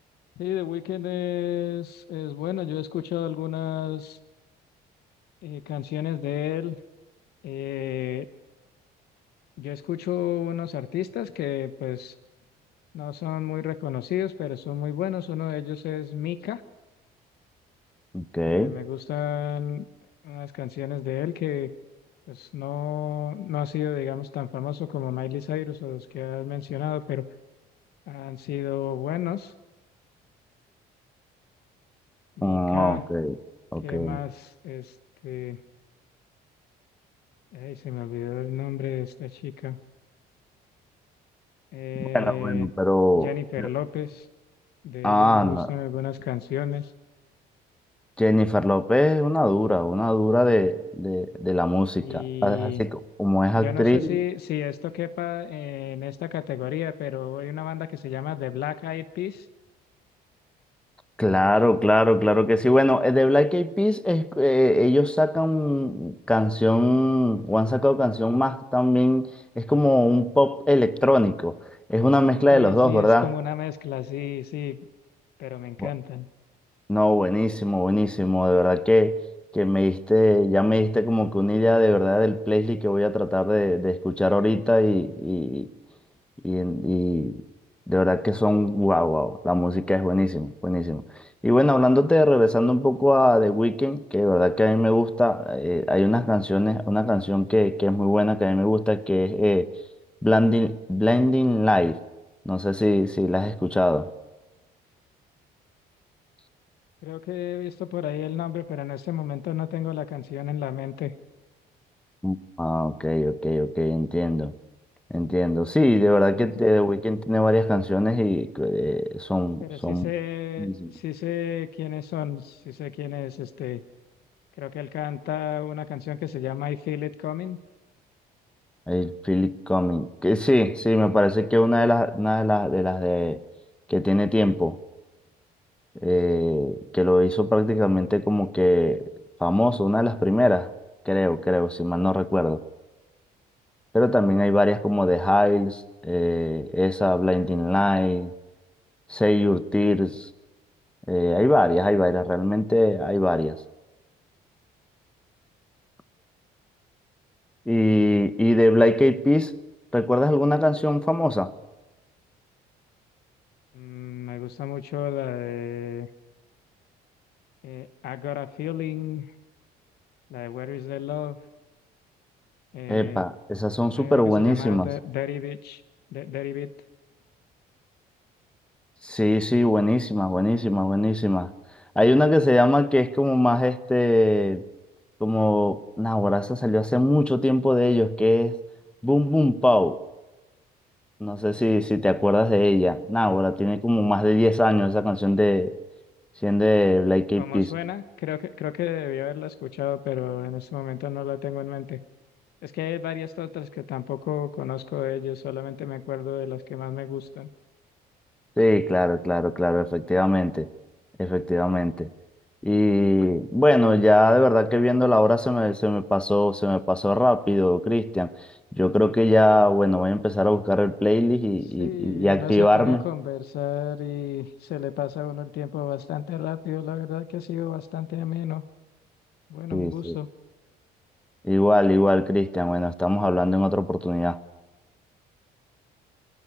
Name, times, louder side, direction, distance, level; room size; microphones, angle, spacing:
voice 1, 0.4-4.2 5.4-6.8 7.4-8.3 9.6-12.1 12.9-16.6 18.4-19.8 20.2-21.7 22.3-27.2 28.1-29.5 32.4-33.0 33.8-34.9 35.2-35.6 37.5-39.8 41.7-42.7 43.1-44.3 44.8-46.9 51.9-52.8 53.5-59.5 72.5-74.8 75.4-76.3 107.0-111.1 119.6-123.8 124.6-127.6 163.7-166.1 167.6-169.3 170.3-171.4 172.7-173.2 173.9-175.8 176.1-176.7 197.4-202.0 202.6-207.5 221.8-228.6 229.5-230.3, left 12 dB, 70° left, 1.1 m, -31 dB
voice 2, 18.1-18.8 32.4-33.4 33.7-34.2 42.1-43.3 43.6-43.7 45.0-45.7 48.2-54.2 61.2-71.6 71.9-73.3 75.8-75.9 76.9-79.2 79.5-85.7 86.4-87.4 87.9-91.1 91.4-99.7 100.2-102.0 102.4-104.1 112.2-114.5 115.1-120.1 120.6-120.9 128.9-133.4 133.9-134.8 136.0-139.1 139.4-140.7 141.0-142.6 143.9-148.3 149.1-150.3 151.1-153.6 157.7-159.6 159.9-161.5 172.9-174.9 179.0-181.5 182.0-184.6 185.2-188.6 189.0-190.0 191.2-195.8 196.4-197.7 208.6-210.7 211.2-212.1 212.6-218.3 218.8-223.0 229.7-230.2 231.4-234.4, left 1 dB, 5° left, 1.1 m, -21 dB
22.5 x 16.0 x 9.8 m
cardioid pair, 110°, 17 cm